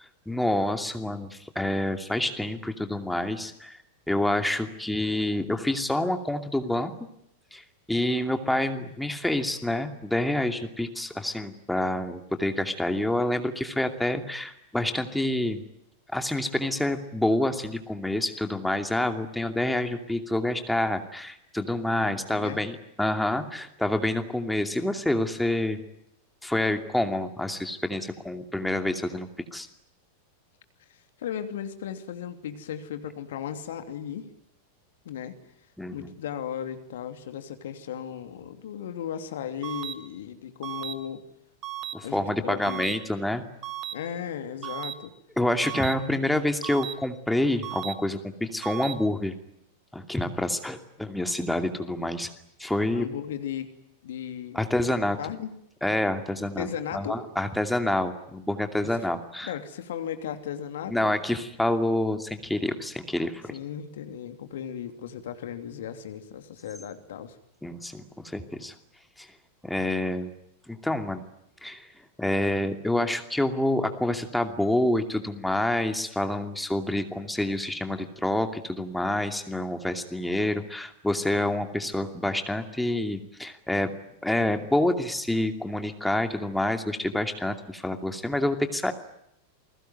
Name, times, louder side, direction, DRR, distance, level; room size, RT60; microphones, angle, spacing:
voice 1, 0.0-3.8 4.1-6.9 7.5-15.6 16.1-25.8 26.4-29.7 35.8-36.1 41.9-43.4 45.4-49.3 49.9-52.3 52.6-53.1 54.5-55.2 55.8-59.5 60.9-63.5 67.6-68.7 69.2-69.3 69.6-70.3 70.7-71.2 71.6-71.9 72.2-83.9 84.2-88.9, left 1 dB, 5° left, 7 dB, 2.6 m, -27 dB
voice 2, 21.9-22.6 30.9-34.3 35.0-35.4 35.9-41.2 42.0-42.9 43.9-45.1 52.9-53.7 54.0-54.6 55.2-55.5 56.4-57.2 58.8-58.9 59.4-61.2 63.5-67.4, left 9 dB, 60° left, 8 dB, 2.9 m, -36 dB
sound 1, 39.6-39.9 40.6-40.9 41.6-41.9 42.6-42.9 43.6-43.9 44.6-44.9 45.6-45.9 46.6-46.9 47.6-47.9 48.6-48.9, right 13 dB, 35° right, 2.1 m, -35 dB
29.0 x 21.5 x 9.4 m, 0.78 s
figure-of-eight pair, 90°, 0 cm